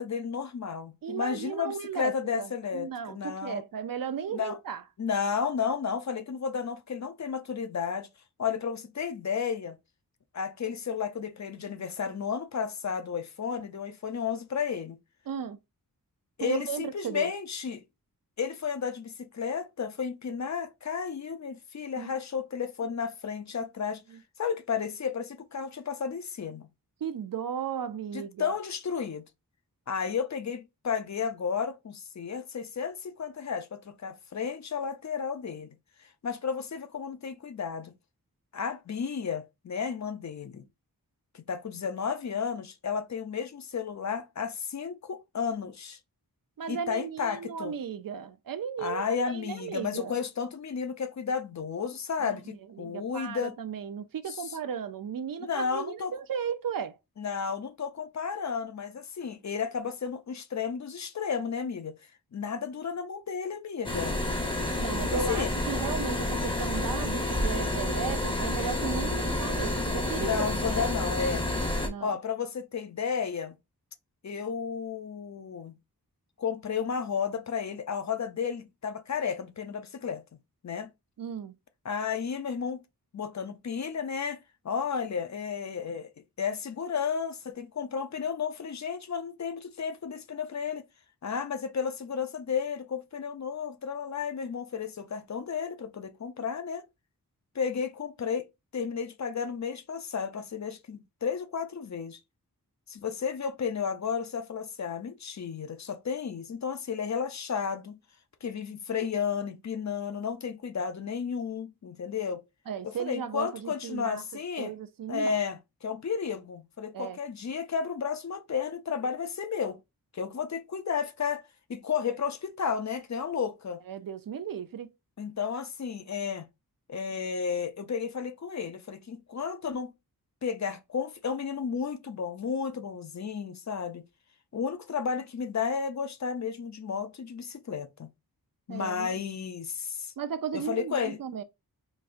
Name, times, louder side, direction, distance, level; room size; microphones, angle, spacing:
voice 1, 0.0-3.6 4.3-4.6 5.0-8.1 8.4-9.8 10.3-15.0 16.4-17.8 18.4-24.0 24.4-26.7 28.1-29.2 29.9-35.8 36.2-37.9 38.5-40.6 41.3-46.0 46.7-47.8 48.8-53.5 54.3-54.4 55.4-56.1 57.2-61.9 62.3-64.2 65.0-65.5 70.2-71.5 72.0-73.6 74.2-75.7 76.4-80.2 80.6-80.9 81.8-82.8 83.1-84.4 84.6-86.1 86.4-90.8 91.2-96.9 97.6-98.5 98.7-102.2 102.9-108.0 108.4-112.4 112.8-114.7 115.1-119.8 120.1-121.4 121.7-123.8 125.2-126.5 126.9-129.9 130.4-134.0 134.5-138.1 138.7-140.1 140.5-141.2, left 6 dB, 50° left, 0.5 m, -32 dB
voice 2, 1.0-4.8 15.3-15.6 16.4-17.3 22.0-22.1 23.6-23.7 24.1-24.2 27.0-28.5 46.6-50.1 52.2-57.0 64.8-70.9 71.8-72.2 81.2-81.5 112.7-114.2 114.6-115.3 116.9-117.2 123.9-124.9 138.7-139.2 140.2-141.4, right 7 dB, 65° right, 0.5 m, -35 dB
sound 1, 63.8-71.9, left 1 dB, 15° left, 0.8 m, -29 dB
4.1 x 2.3 x 2.4 m
wide cardioid pair, 60°, 37 cm